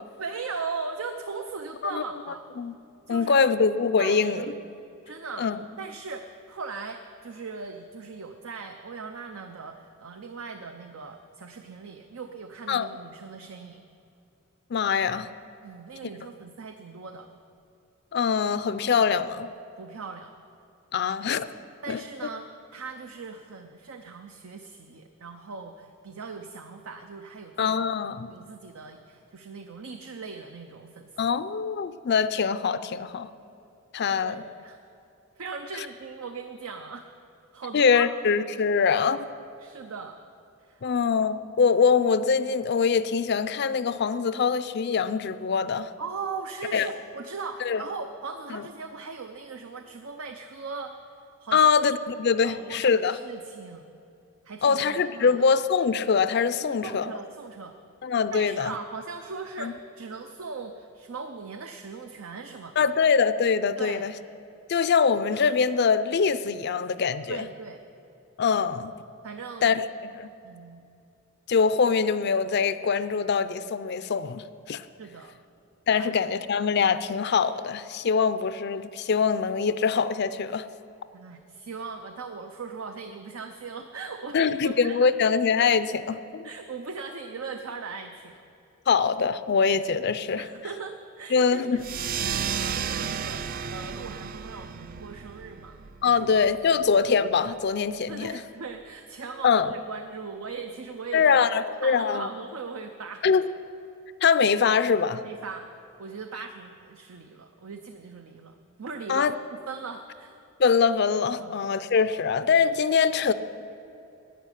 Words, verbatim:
没有，就从此就断了。嗯，怪不得不回应了。真的。嗯。但是后来就是就是有在欧阳娜娜的呃另外的那个小视频里，又有看到那个女生的身影。妈呀！嗯，那个女生粉丝还挺多的。嗯，很漂亮吗？不漂亮。啊。但是呢，她就是很擅长学习，然后比较有想法，就是她有自己、啊、有自己的，就是那种励志类的那种粉丝。哦，那挺好，挺好。她非常震惊，我跟你讲啊，好确实是啊。是的。嗯，我我我最近我也挺喜欢看那个黄子韬和徐艺洋直播的。哦，是是，我知道。然后黄子韬之前不还有那个什么直播卖车？啊，对对对对，是的。哦，他是直播送车，他是送车。送车。嗯，对的。好像说是只能送什么五年的使用权什么。啊，对的对的对的，就像我们这边的例子一样的感觉。对对。嗯。反正。但是，就后面就没有再关注到底送没送了。是的。但是感觉他们俩挺好的，希望不是，希望能一直好下去吧。希望吧，但我说实话，我现在已经不相信了。我更不相信爱情。我不相信娱乐圈的爱情。好的，我也觉得是。嗯。呃，跟我男朋友过生日嘛。哦，对，就昨天吧，昨天前天。对，全网都在关注，我也其实我也是啊是啊，会不会发？他没发是吧？没发，我觉得八成是离了，我觉得基本就是离了，不是离了，啊、分了。分了分了，啊，确实啊，但是今天陈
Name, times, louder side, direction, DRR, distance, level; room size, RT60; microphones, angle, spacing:
voice 1, 0.2-2.4 3.1-3.4 4.0-4.5 5.0-13.8 15.6-17.3 19.8-20.3 21.8-22.4 22.7-27.8 28.3-31.2 34.1-34.8 35.4-37.1 37.5-38.1 39.6-40.2 40.6-40.8 46.0-51.0 51.4-51.6 52.4-53.8 54.4-55.5 56.6-57.7 58.3-62.9 63.8-64.1 67.3-67.8 69.2-69.8 70.4-70.8 75.0-75.4 76.0-76.2 81.1-85.1 86.4-88.4 90.3-91.8 92.2-95.8 96.1-96.3 98.1-103.3 105.2-105.6 106.0-109.3 109.7-110.4 111.4-111.9, right 4 dB, 80° right, 6 dB, 0.7 m, -39 dB
voice 2, 3.1-4.4 5.4-5.6 12.7-12.9 14.7-15.3 18.1-19.5 20.9-21.5 21.9-22.0 27.6-28.3 31.2-33.3 33.9-34.3 37.7-39.3 40.8-45.9 46.7-46.9 47.6-47.8 48.5-48.6 51.5-53.2 54.6-57.1 58.0-58.7 59.6-59.7 62.8-64.1 64.7-67.5 68.4-68.9 69.6-70.3 71.5-74.8 75.9-80.7 84.3-86.5 88.9-90.5 91.3-91.8 96.0-98.3 99.4-99.7 101.1-102.3 103.2-103.5 104.2-105.2 109.1-109.3 110.6-113.3, left 6 dB, 50° left, 13 dB, 0.4 m, -23 dB
sound 1, 91.8-96.9, right 7 dB, 40° right, 0.4 m, -33 dB
11.0 x 8.3 x 9.9 m, 2.7 s
head